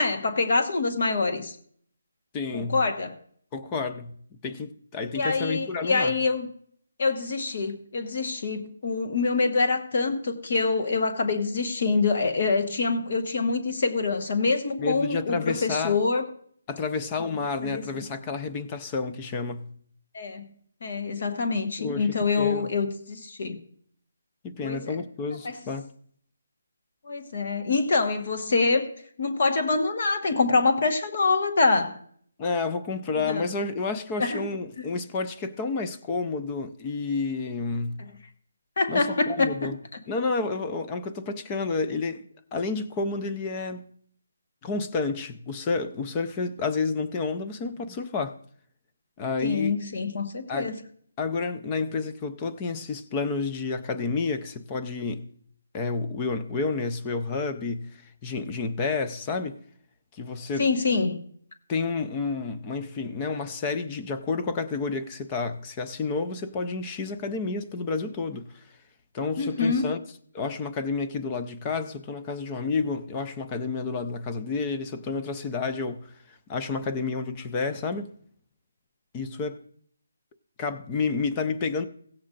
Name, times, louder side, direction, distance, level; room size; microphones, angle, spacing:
voice 1, 0.0-1.6 2.5-3.1 5.1-6.5 7.0-16.2 17.2-17.3 17.6-17.8 20.1-20.5 20.8-23.6 24.6-25.0 25.4-25.5 27.0-28.9 29.2-32.0 33.2-33.4 34.2-34.4 38.0-38.1 38.8-39.7 49.4-50.8 60.6-61.2 69.4-69.9, left 4 dB, 35° left, 1.1 m, -25 dB
voice 2, 2.3-2.8 3.5-4.2 4.4-6.1 14.8-16.0 16.7-19.7 21.8-22.7 24.4-25.9 32.4-38.1 38.9-39.7 40.1-42.2 42.5-43.9 44.6-48.4 49.2-49.7 50.5-50.7 51.2-55.3 55.7-59.6 60.1-60.7 61.7-68.7 69.1-70.0 70.3-78.1 79.1-79.6 80.6-81.9, left 4 dB, 10° left, 0.4 m, -30 dB
15.5 x 7.3 x 3.8 m
hypercardioid pair, 180°, 0 cm